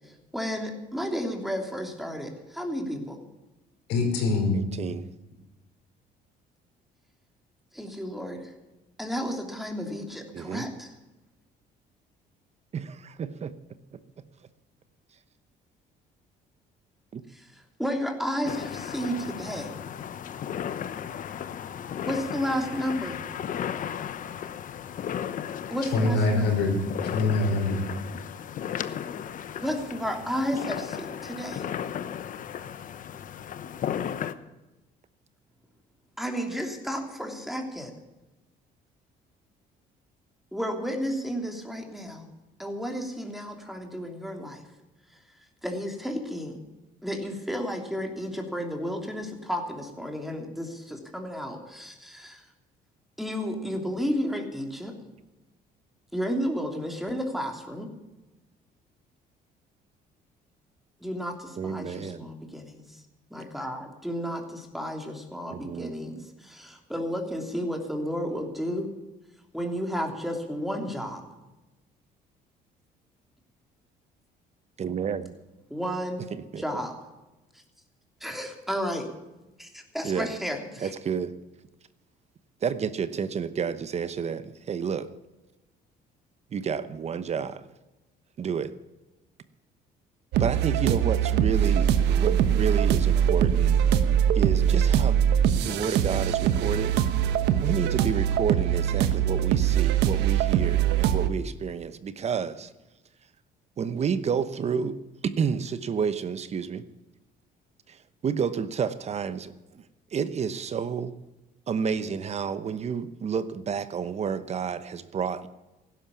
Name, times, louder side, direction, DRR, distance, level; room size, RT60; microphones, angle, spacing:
voice 1, 0.3-3.2 7.7-8.5 9.0-10.9 17.3-17.4 17.8-19.7 22.0-23.2 25.7-26.5 29.6-31.7 36.2-37.9 40.5-42.3 42.6-44.6 45.6-46.6 47.0-52.4 53.2-54.9 56.1-57.9 61.0-63.0 63.3-68.9 69.5-71.2 75.7-76.3 76.6-76.9 78.2-79.1 79.6-80.9, equal, ahead, 3 dB, 2.9 m, -32 dB
voice 2, 3.9-4.6 25.9-26.7 27.0-27.8, left 3 dB, 90° left, 3 dB, 4.9 m, -24 dB
voice 3, 4.5-5.1 10.3-10.7 12.7-13.6 13.9-14.2 17.1-17.2 61.6-62.3 65.5-65.9 74.8-75.4 76.3-76.6 80.0-80.3 80.8-81.3 82.6-85.1 86.5-87.6 88.4-88.7 90.4-93.8 94.3-97.0 97.6-102.7 103.8-106.9 107.9-109.8 110.1-111.1 111.7-115.5, right 6 dB, 40° right, 13 dB, 0.9 m, -30 dB
sound 1, 18.4-34.3, left 9 dB, 50° left, 1.0 m, -35 dB
sound 2, 90.3-101.3, right 9 dB, 85° right, 1.2 m, -22 dB
15.5 x 12.0 x 7.1 m, 1.1 s
cardioid pair, 110°, 17 cm